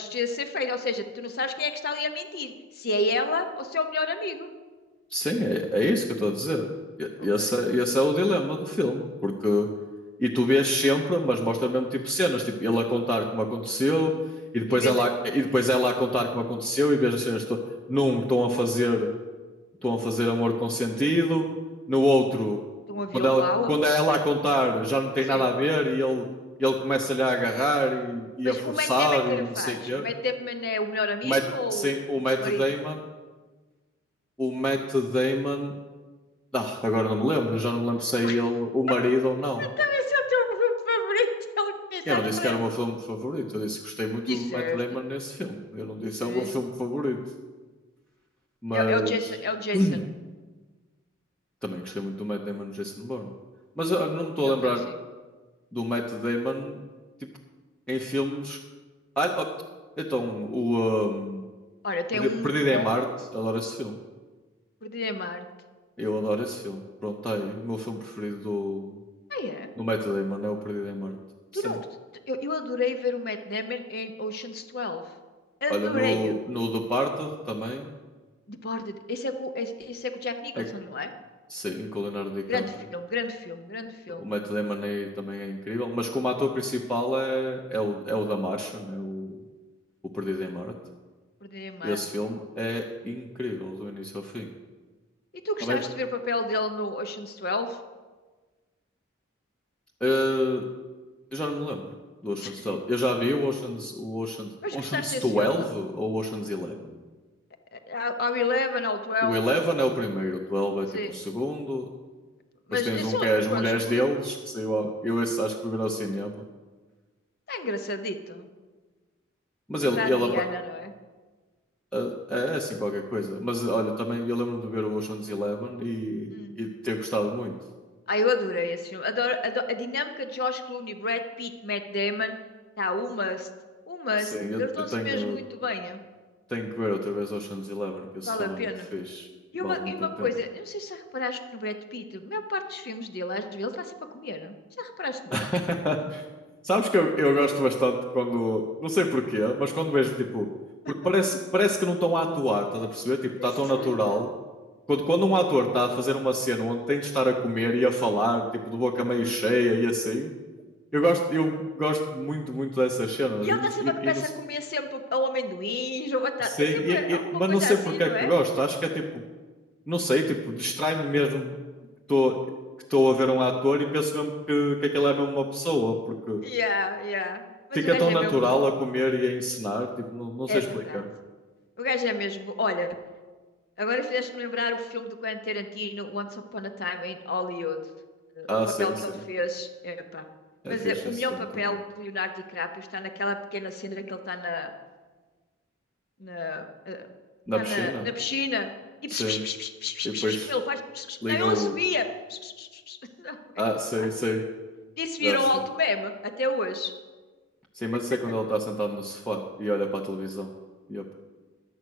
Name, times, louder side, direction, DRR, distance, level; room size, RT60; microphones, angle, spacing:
voice 1, 0.0-4.5 7.4-7.6 14.7-15.0 22.9-23.7 25.3-25.5 28.4-31.9 32.4-32.6 38.2-38.4 39.6-41.3 41.6-42.6 44.2-44.8 46.2-46.6 48.7-50.0 54.4-54.7 61.8-62.9 64.8-65.5 69.3-69.7 71.5-71.9 72.3-75.0 75.6-76.4 78.5-81.1 82.5-84.3 91.4-92.0 95.4-97.8 102.4-102.7 104.6-105.7 107.7-109.8 110.9-111.2 112.7-114.0 117.5-118.5 119.8-120.9 126.3-126.6 128.1-132.3 132.8-133.5 133.9-136.0 138.2-138.9 139.5-145.2 153.4-154.2 163.4-168.3 175.0-175.1 176.4-178.7 180.5-181.0 181.8-183.0 183.8-187.8 188.4-190.2 190.7-194.7 196.2-197.1 197.5-198.7 199.0-203.4 203.7-204.1 205.0-206.9, left 3 dB, 50° left, 9 dB, 0.8 m, -30 dB
voice 2, 5.1-6.7 7.0-9.7 10.2-14.1 14.5-17.6 17.9-19.1 19.8-21.5 21.9-22.6 23.1-23.4 23.7-26.2 26.6-30.0 31.2-31.4 31.7-33.0 34.4-35.7 36.5-39.7 42.1-47.2 48.6-49.2 49.7-50.0 51.6-53.3 53.8-54.8 55.7-56.8 57.9-58.6 59.2-59.5 60.0-61.5 62.1-63.0 63.3-64.0 66.0-69.0 69.8-71.2 71.5-71.8 75.7-77.9 80.6-80.7 81.5-82.6 84.2-89.4 90.1-90.7 91.8-94.5 95.6-95.8 100.0-100.6 101.3-101.9 102.2-106.9 109.2-111.8 112.7-116.4 119.7-120.3 121.9-127.5 134.2-134.6 134.9-135.4 136.5-139.3 139.6-139.9 140.2-140.3 145.3-146.2 146.6-150.5 150.9-154.3 154.9-160.3 160.9-164.2 166.5-169.0 169.9-171.5 172.1-172.4 172.9-176.0 176.3-176.4 177.7-181.1 188.5-189.2 190.6-190.9 191.6-191.7 197.5-198.0 199.1-199.4 200.0-200.5 201.2-201.7 203.6-204.4 205.2-205.4 207.8-210.5 210.9-211.1, equal, 5° left, -1 dB, 0.7 m, -26 dB
11.0 x 8.0 x 6.2 m, 1.3 s
head